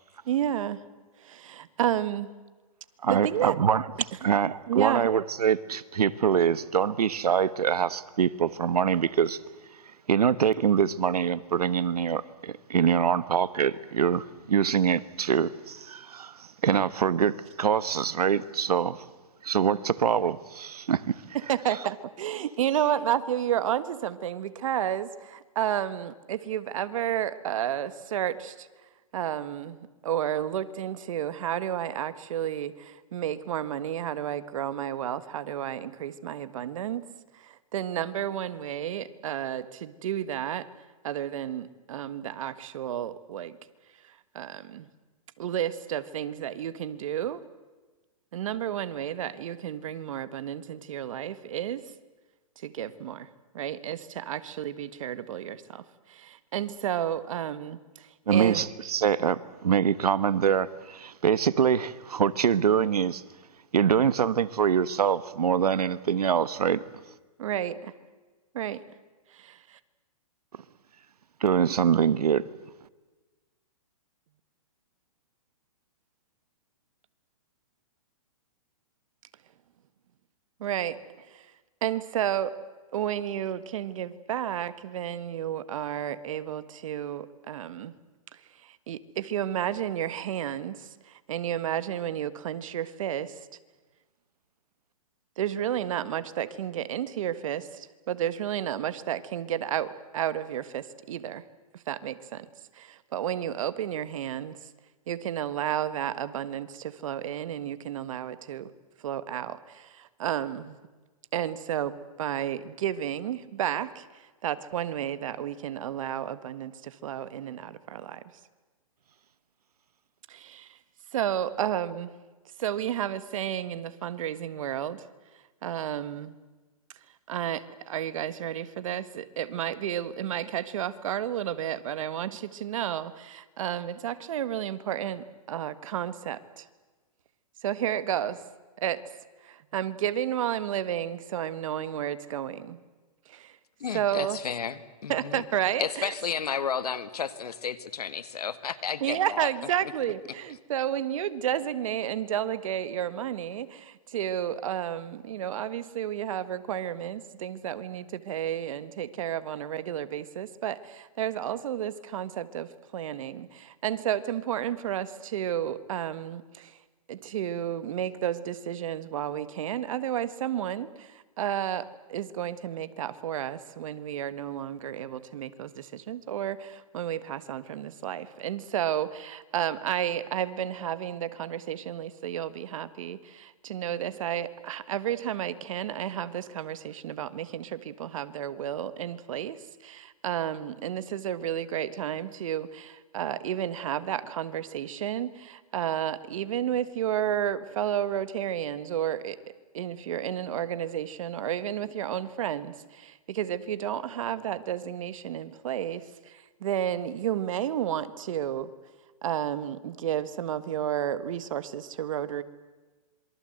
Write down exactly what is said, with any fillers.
Yeah. Um, the I, thing that, uh, one, uh, yeah. what I would say to people is don't be shy to ask people for money, because you're not taking this money and putting it in your in your own pocket. You're using it to, you know, for good causes, right? So, so what's the problem? You know what, Matthew, you're onto something, because um, if you've ever uh, searched um, or looked into how do I actually make more money, how do I grow my wealth, how do I increase my abundance, the number one way uh, to do that, other than um, the actual like um, list of things that you can do, the number one way that you can bring more abundance into your life is to give more, right? Is to actually be charitable yourself. And so, um, let me say, uh, make a comment there. Basically, what you're doing is you're doing something for yourself more than anything else, right? Right, right. Doing something good. Right. And so when you can give back, then you are able to, um, if you imagine your hands and you imagine when you clench your fist, there's really not much that can get into your fist, but there's really not much that can get out, out of your fist either, if that makes sense. But when you open your hands, you can allow that abundance to flow in and you can allow it to flow out. Um, and so by giving back, that's one way that we can allow abundance to flow in and out of our lives. So, um, so we have a saying in the fundraising world. Um, I, are you guys ready for this? It, it might be, it might catch you off guard a little bit, but I want you to know, um, it's actually a really important uh, concept. So here it goes. It's, I'm giving while I'm living, so I'm knowing where it's going. So that's fair. Mm-hmm. Right? Especially in my world, I'm trust and estates attorney, so I get yeah, that. Exactly. So when you designate and delegate your money to, um, you know, obviously we have requirements, things that we need to pay and take care of on a regular basis, but there's also this concept of planning. And so it's important for us to, um, to make those decisions while we can. Otherwise, someone uh, is going to make that for us when we are no longer able to make those decisions or when we pass on from this life. And so um, I, I've been having the conversation, Lisa, you'll be happy to know this. I every time I can, I have this conversation about making sure people have their will in place. Um, and this is a really great time to uh, even have that conversation. Uh, even with your fellow Rotarians, or if you're in an organization, or even with your own friends, because if you don't have that designation in place, then you may want to um, give some of your resources to Rotary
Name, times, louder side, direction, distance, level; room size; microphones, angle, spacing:
voice 1, 0.2-0.8 1.2-2.3 3.1-3.6 4.7-5.0 21.3-28.7 29.1-37.1 37.3-40.7 41.0-43.6 44.0-44.9 45.4-47.4 48.3-51.8 52.6-53.3 53.5-58.9 67.4-67.9 68.5-68.8 69.3-69.8 80.6-81.0 81.3-81.5 81.8-82.5 82.9-87.9 88.3-93.4 95.4-101.4 101.7-102.5 102.7-104.6 105.1-108.7 109.0-110.8 111.3-118.2 120.3-120.8 121.1-122.1 122.6-125.0 125.6-126.3 127.3-136.6 137.6-138.4 138.8-139.0 139.4-142.8 143.3-143.6 143.9-144.4 145.1-146.1 149.0-166.8 167.1-199.4 199.7-208.7 209.2-212.4, right 10 dB, 60° right, 1.6 m, -31 dB
voice 2, 3.0-3.8 4.2-9.4 10.1-19.0 19.4-21.2 58.3-63.2 63.7-66.8 71.4-72.4, right 8 dB, 85° right, 1.2 m, -24 dB
voice 3, 143.8-145.5 145.8-149.5, left 7 dB, 90° left, 1.8 m, -32 dB
27.0 x 23.0 x 7.9 m
hypercardioid pair, 145°, 19 cm